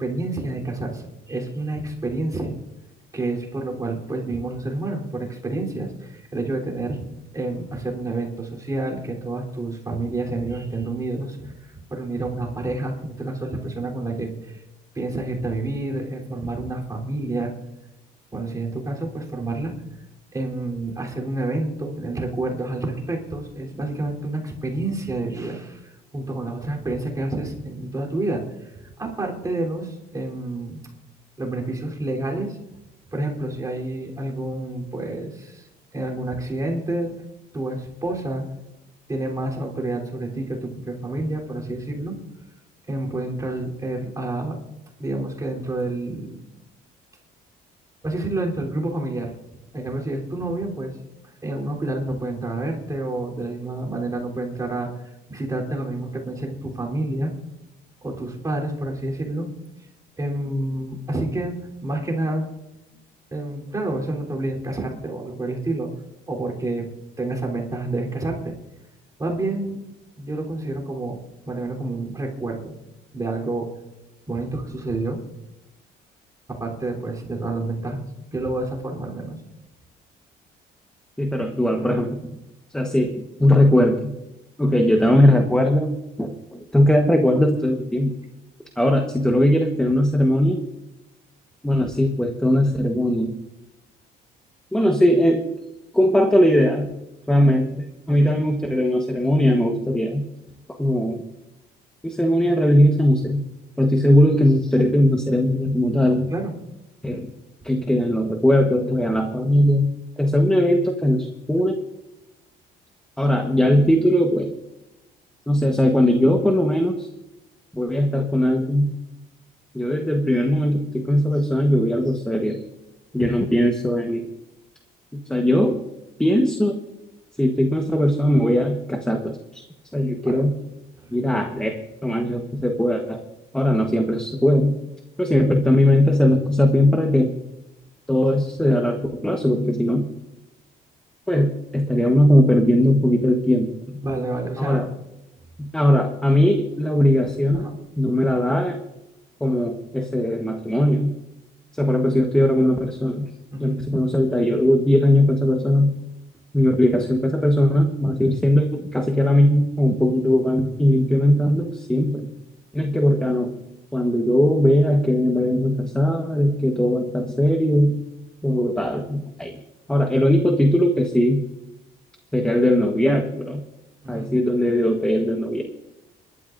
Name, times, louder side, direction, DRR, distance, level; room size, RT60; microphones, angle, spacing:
voice 1, 0.0-2.5 3.1-7.0 7.3-14.6 14.9-17.5 18.3-19.7 20.3-30.8 31.4-32.6 33.1-35.7 35.9-37.1 37.5-38.4 39.1-42.2 42.9-44.6 45.0-46.4 48.0-49.3 49.7-51.0 51.4-54.9 55.3-57.3 58.0-59.5 60.2-61.5 61.8-62.5 63.3-65.9 66.3-66.9 67.2-68.5 69.2-69.9 70.2-72.7 73.1-73.7 74.3-75.2 76.5-78.0 78.3-79.4 84.9-85.0 98.1-98.4 104.8-105.1 106.3-106.5 123.2-123.3 130.2-130.4 131.0-131.1 144.0-144.8 147.5-147.7 153.5-153.8 174.0-174.3, right 2 dB, 20° right, -1 dB, 3.6 m, -29 dB
voice 2, 81.2-82.2 82.7-84.0 84.6-88.1 88.8-90.6 91.6-93.3 94.7-95.4 95.9-96.9 97.3-100.2 100.8-101.2 102.0-103.4 103.8-106.3 107.0-107.3 107.6-109.9 110.2-111.8 113.2-114.5 115.5-117.1 117.7-119.0 119.7-122.6 123.1-124.3 125.1-125.8 126.2-126.8 127.4-129.6 129.9-130.5 131.1-133.2 133.5-134.9 135.2-137.3 138.1-140.1 141.3-144.0 144.6-144.9 145.6-148.8 149.4-151.1 151.7-153.3 153.6-155.9 156.5-162.3 162.7-163.5 163.9-168.0 168.4-169.5 169.9-171.5 172.3-173.6 174.1-175.6, left 1 dB, 5° left, 3 dB, 1.2 m, -19 dB
27.5 x 12.5 x 2.6 m, 0.95 s
cardioid pair, 110°, 17 cm